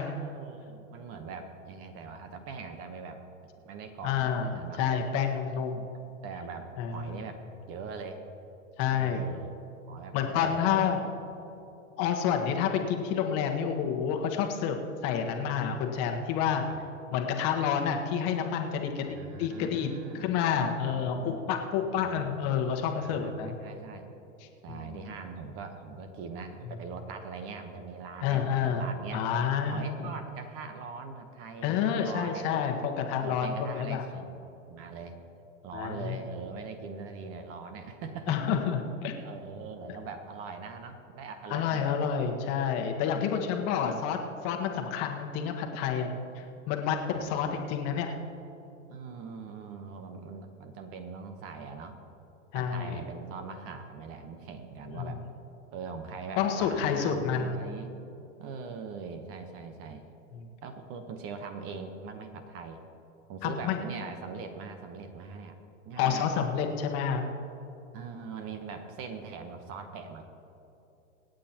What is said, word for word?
มันเหมือนแบบยังไงแต่ว่าอาจจะแป้งอาจจะไม่แบบไม่ได้กรอบอ่าใช่แป้งนุ่มแต่แบบหอยนี่แบบเยอะเลยใช่เหมือนตอนถ้าอ๋อส่วนนี้ถ้าไปกินที่โรงแรมนี่โอ้โหเขาชอบเสิร์ฟใส่อันนั้นมาคุณแจมที่ว่าเหมือนกระทะร้อนอ่ะที่ให้น้ำมันกระดิกกระดิกกระดิกขึ้นมาเออปุ๊บปักปุ๊บปักเออเขาชอบมาเสิร์ฟแบบนั้นใช่ใช่ใช่ที่ห้างผมก็ผมก็กินนะไปเป็นโรตัสอะไรเงี้ยมันจะมีร้านร้านเงี้ยหอยทอดกระทะร้อนผัดไทยเออใช่ใช่พวกกระทะร้อนพวกนั้นแหละมาเลยร้อนเลยเออไม่ได้กินสักทีเลยร้อนเนี่ยเออก็แบบอร่อยนะเนาะได้อร่อยอร่อยใช่แต่อย่างที่คุณแชมป์บอกซอสซอสมันสำคัญจริงนะผัดไทยมันวัดเป็นซอสจริงๆนะเนี่ยอืมมันจำเป็นต้องใส่อ่ะเนาะผัดไทยเป็นซอสมะขามไม่แหละมันแข่งกันว่าแบบเออของใครแบบต้องสูตรใครสูตรมันเออใช่ใช่ใช่แล้วคุณเชลทำเองมันไม่ผัดไทยผมซื้อแบบเนี่ยสำเร็จมาสำเร็จมาเนี่ยอ๋อซอสสำเร็จใช่ไหมเออมันมีแบบเส้นแถมแบบซอสแถม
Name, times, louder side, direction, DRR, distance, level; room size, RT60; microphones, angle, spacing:
voice 1, 0.2-3.2 3.6-4.8 6.2-8.2 8.9-10.9 15.1-15.6 16.7-16.8 19.0-20.3 20.9-21.5 21.9-22.4 23.0-24.1 24.6-29.3 29.7-32.4 33.2-34.4 34.7-35.2 35.6-38.4 39.2-41.9 43.1-43.4 43.7-44.0 47.0-47.6 48.9-52.0 52.5-55.2 55.7-57.9 58.4-60.0 60.6-62.8 63.3-65.6 65.8-66.3 67.9-70.2, right 5 dB, 35° right, 7 dB, 1.1 m, -42 dB
voice 2, 4.0-4.5 4.8-5.9 6.8-7.2 8.8-9.2 10.1-11.1 12.0-14.7 15.0-16.6 17.1-23.6 24.7-25.0 28.2-28.8 29.1-30.1 31.6-33.5 33.7-34.0 35.7-36.2 38.3-39.1 41.5-48.1 52.5-53.0 54.9-55.0 56.4-57.6 63.4-63.8 66.0-67.3, left 7 dB, 40° left, 4 dB, 1.3 m, -29 dB
26.0 x 9.0 x 2.9 m, 2.9 s
hypercardioid pair, 130°, 40 cm